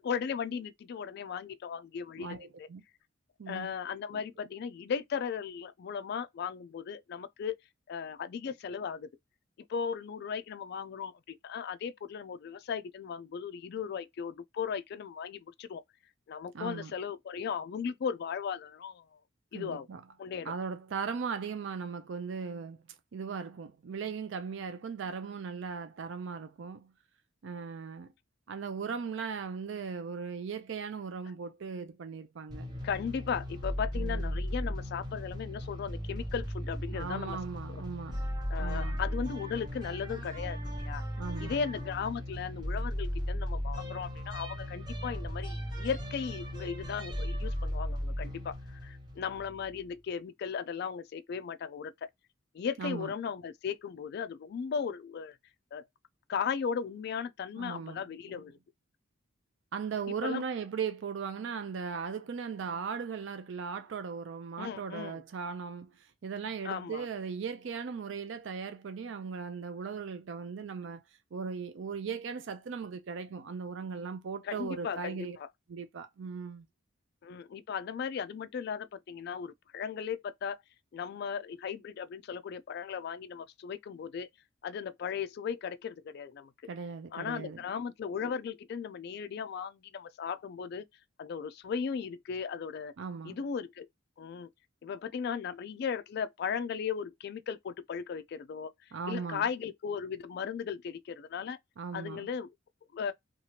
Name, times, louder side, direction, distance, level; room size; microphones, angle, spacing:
voice 1, 0.0-2.7 3.5-7.6 7.9-9.1 9.7-15.8 16.3-19.0 19.5-19.9 20.2-20.5 32.8-37.4 37.7-37.8 38.5-41.0 41.4-51.9 52.5-55.4 55.7-55.9 56.3-58.6 60.2-60.4 64.6-65.2 66.6-67.1 74.4-75.5 77.2-80.6 80.9-84.3 84.6-86.5 87.1-90.8 91.2-92.9 93.2-93.9 94.2-94.5 94.8-98.7 99.1-101.6 101.9-102.5 102.9-103.1, left 6 dB, 55° left, 0.3 m, -36 dB
voice 2, 2.2-2.8 3.4-3.7 4.1-4.2 16.5-16.9 19.5-20.0 20.5-22.8 23.1-26.9 27.4-28.1 28.5-32.7 33.9-34.4 36.9-38.2 38.6-39.0 41.2-41.6 52.8-53.1 57.6-58.4 59.7-71.0 71.3-75.4 75.7-76.7 86.7-87.6 93.0-93.4 98.9-99.4 101.8-102.3, right 5 dB, 65° right, 0.4 m, -38 dB
sound 1, 32.5-49.8, equal, 20° right, 0.7 m, -36 dB
2.9 x 2.4 x 2.8 m
head